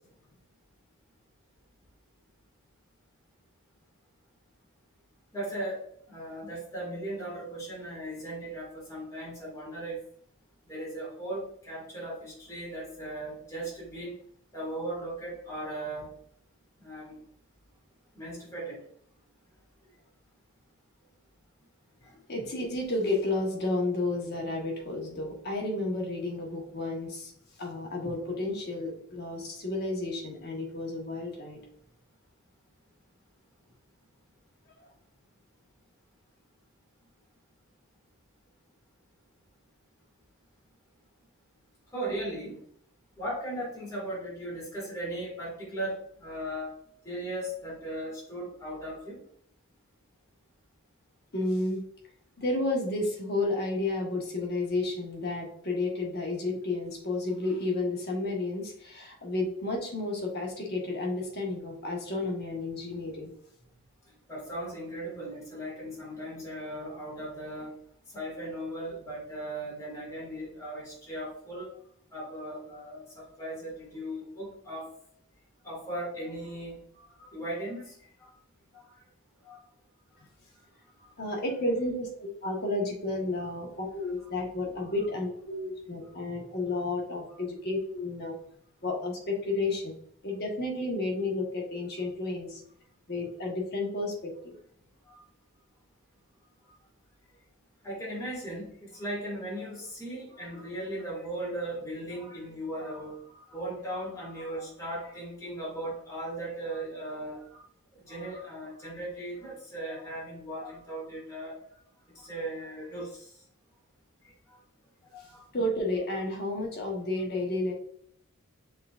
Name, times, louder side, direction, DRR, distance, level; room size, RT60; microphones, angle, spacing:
voice 1, 5.3-5.8 6.1-10.0 10.7-14.1 14.5-16.1 16.8-17.1 18.1-18.8 22.0-22.1 41.9-42.5 43.2-46.7 47.0-49.2 64.3-67.7 68.1-71.7 72.1-74.9 75.6-77.9 78.2-78.3 78.7-78.8 79.4-79.6 83.4-83.5 95.1-95.2 97.8-107.6 108.1-111.5 112.2-113.3 115.1-115.4, right 1 dB, 15° left, -6 dB, 1.9 m, -37 dB
voice 2, 22.3-27.3 27.6-31.6 51.3-51.9 52.4-63.3 81.2-88.3 88.8-90.0 90.2-92.6 93.1-94.5 115.5-117.7, left 2 dB, 45° left, -1 dB, 1.2 m, -31 dB
5.7 x 3.6 x 2.4 m, 0.66 s
head